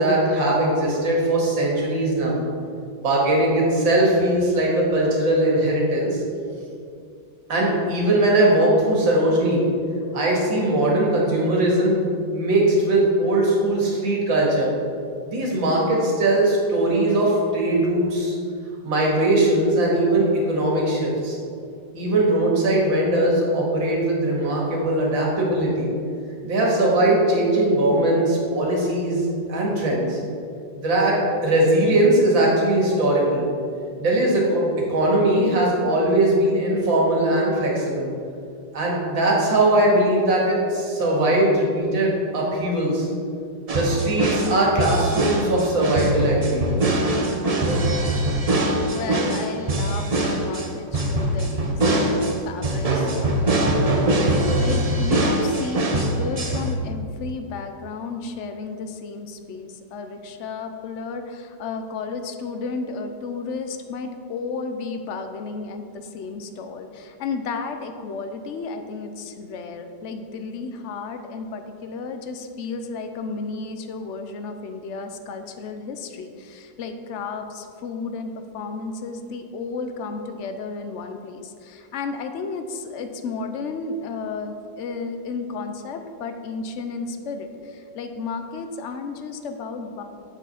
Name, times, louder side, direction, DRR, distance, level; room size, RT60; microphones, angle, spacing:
voice 1, 0.0-2.4 3.0-6.2 7.5-9.6 10.1-12.0 12.3-14.7 15.3-18.4 18.8-21.4 21.9-25.9 26.4-30.2 30.7-33.4 34.0-34.6 34.9-38.1 38.7-43.1 43.7-46.7, right 1 dB, 85° right, -3 dB, 2.7 m, -20 dB
sound 1, 43.7-56.7, right 1 dB, 60° right, 0.3 m, -22 dB
voice 2, 48.9-90.0, left 4 dB, 70° left, 6 dB, 0.7 m, -33 dB
7.4 x 7.2 x 5.7 m, 2.4 s
omnidirectional pair, 2.0 m